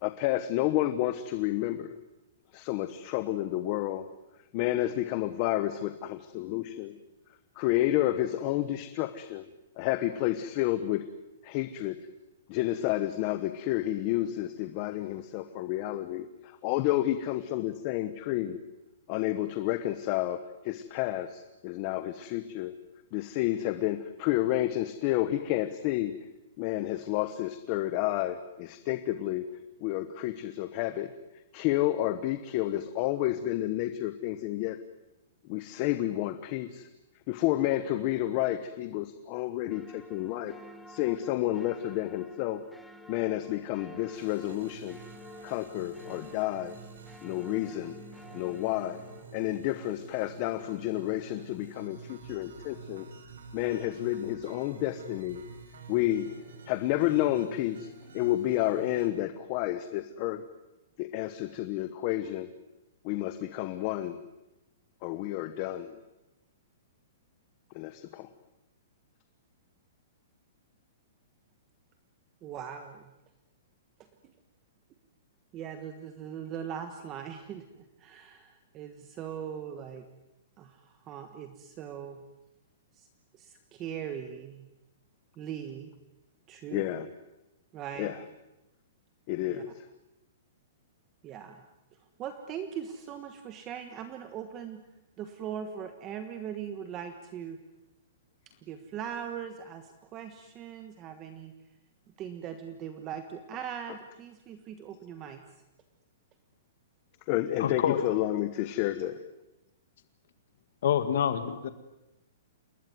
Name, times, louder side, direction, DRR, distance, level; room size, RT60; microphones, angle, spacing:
voice 1, 0.0-2.0 2.5-4.1 4.5-7.0 7.5-9.5 9.8-11.0 11.4-12.1 12.5-18.6 19.1-22.7 23.1-26.1 26.6-29.5 29.8-31.1 31.5-34.8 35.4-36.9 37.3-40.5 40.9-42.6 43.1-45.0 45.4-46.8 47.2-48.0 48.3-49.1 49.3-53.1 53.5-55.4 55.9-56.3 56.7-60.4 61.0-62.5 63.0-64.2 65.0-66.0 67.7-68.3 86.7-87.1 88.0-88.2 89.3-89.8 107.3-109.2, left 14 dB, 25° left, 10 dB, 1.1 m, -30 dB
sound 1, 39.7-49.2, left 1 dB, ahead, 1.3 m, -50 dB
sound 2, 44.1-59.1, right 5 dB, 90° right, 4.9 m, -49 dB
voice 2, 72.4-73.1 74.0-74.3 75.5-80.0 80.6-82.2 82.9-83.1 83.3-84.6 85.4-85.9 86.5-86.9 87.7-88.1 89.5-89.6 91.2-91.6 91.9-94.8 95.2-97.6 98.6-101.5 102.2-105.4, right 8 dB, 20° right, 8 dB, 1.3 m, -40 dB
voice 3, 107.6-108.0 110.8-111.7, left 9 dB, 55° left, 10 dB, 1.7 m, -27 dB
28.0 x 20.5 x 9.4 m, 0.96 s
hypercardioid pair, 180°, 0 cm